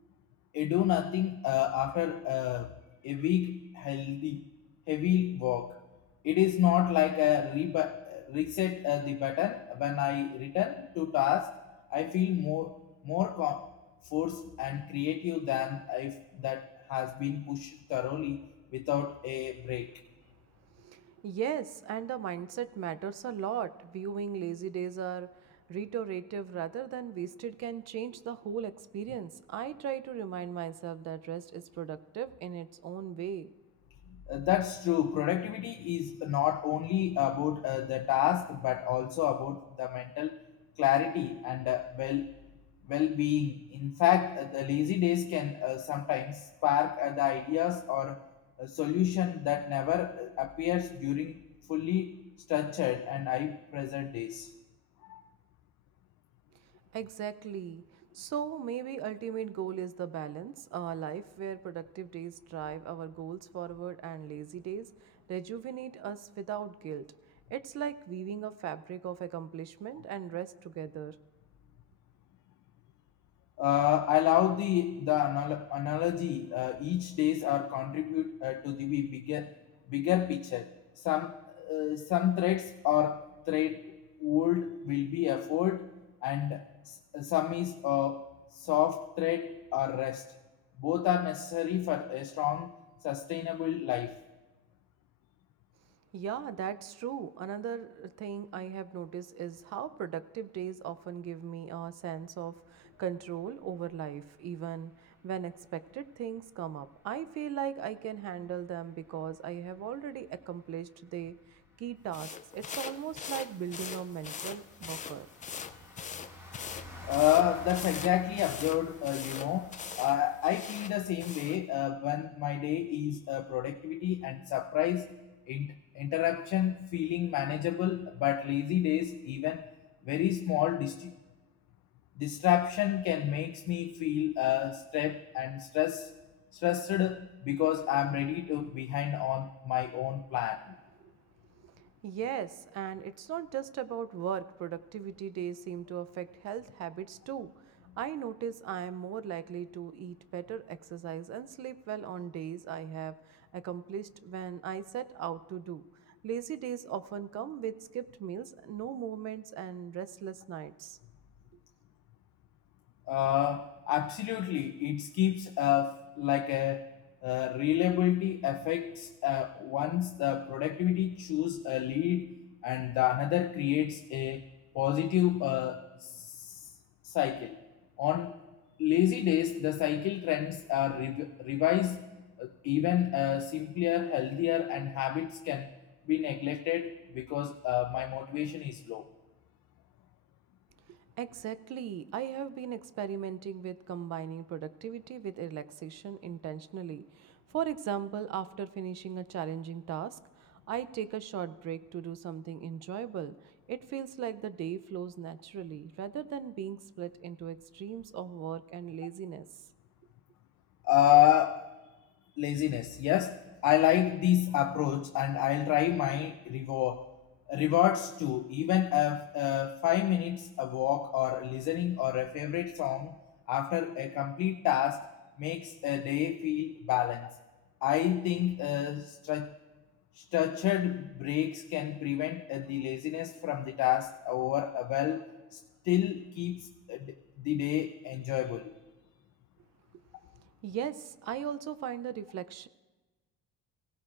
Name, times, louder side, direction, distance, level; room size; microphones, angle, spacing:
voice 1, 0.5-2.8 3.0-4.4 4.9-5.8 6.2-11.6 11.9-12.7 13.0-13.7 14.0-18.4 18.7-19.9 34.3-40.4 40.8-42.3 42.9-48.2 48.6-51.4 51.7-52.2 52.5-54.5 55.1-55.2 73.6-79.5 79.9-85.9 86.2-90.3 90.8-92.8 93.0-94.2 117.0-125.1 125.5-129.7 130.1-131.1 132.2-136.1 136.5-140.7 163.1-166.9 167.2-172.3 172.6-174.5 174.7-176.7 177.0-177.6 178.0-178.4 178.8-182.1 182.4-185.7 186.1-189.0 210.8-211.7 212.4-217.1 217.5-223.2 223.5-225.1 225.4-227.4 227.8-229.6 230.1-235.3 235.5-235.6 235.8-238.8, left 13 dB, 75° left, 0.6 m, -29 dB
voice 2, 20.8-33.5 56.9-67.0 67.5-71.2 96.1-115.3 141.0-141.1 141.6-161.0 190.9-209.5 240.6-242.7, right 9 dB, 60° right, 0.6 m, -38 dB
sound 1, 102.2-120.7, equal, 10° right, 2.1 m, -53 dB
Hair brushing, 112.1-121.6, left 7 dB, 25° left, 0.4 m, -42 dB
23.5 x 16.5 x 2.5 m
cardioid pair, 120°, 30 cm